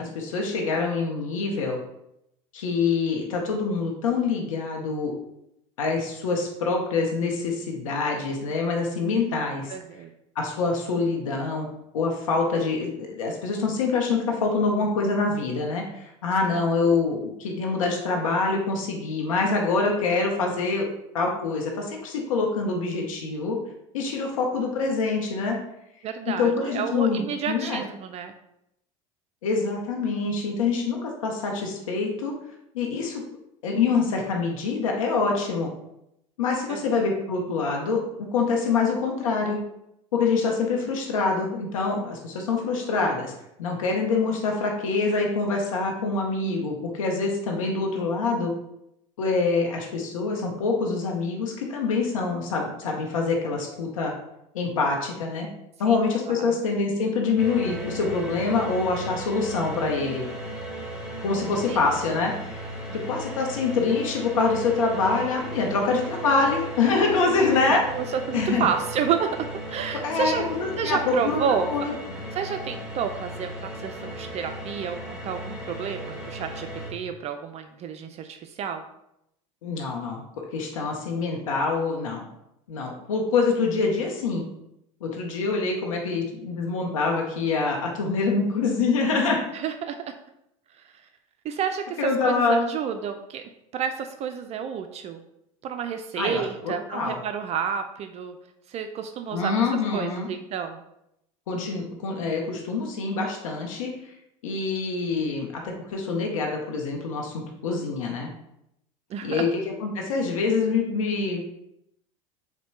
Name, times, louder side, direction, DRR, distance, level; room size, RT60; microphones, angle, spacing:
voice 1, 0.0-1.8 2.5-5.1 5.8-9.7 10.4-11.7 11.9-20.8 21.1-23.6 23.9-25.6 26.4-27.8 29.4-32.3 32.7-33.2 33.6-35.7 36.4-38.0 38.3-39.6 40.1-43.3 43.6-48.5 49.2-54.1 54.5-55.5 55.8-60.3 61.2-62.6 63.1-67.8 68.3-68.7 70.0-71.4 71.7-71.9 79.6-82.2 82.7-84.4 85.0-89.4 92.0-92.8 96.2-97.2 99.3-100.3 101.5-103.9 104.4-108.3 109.2-109.5 109.8-111.4, left 4 dB, 85° left, 1 dB, 0.7 m, -25 dB
voice 2, 9.7-10.1 16.5-16.6 26.0-28.3 36.7-37.1 55.9-56.0 56.3-56.6 61.7-61.8 67.7-70.4 70.8-71.9 72.3-78.8 89.5-90.1 91.4-93.4 93.7-95.2 95.6-98.4 98.7-99.5 99.9-100.8 109.1-109.5, right 7 dB, 40° right, 7 dB, 0.4 m, -30 dB
sound 1, 57.4-76.9, right 1 dB, 5° right, 1.2 m, -36 dB
4.1 x 2.2 x 4.4 m, 0.81 s
hypercardioid pair, 85°, 17 cm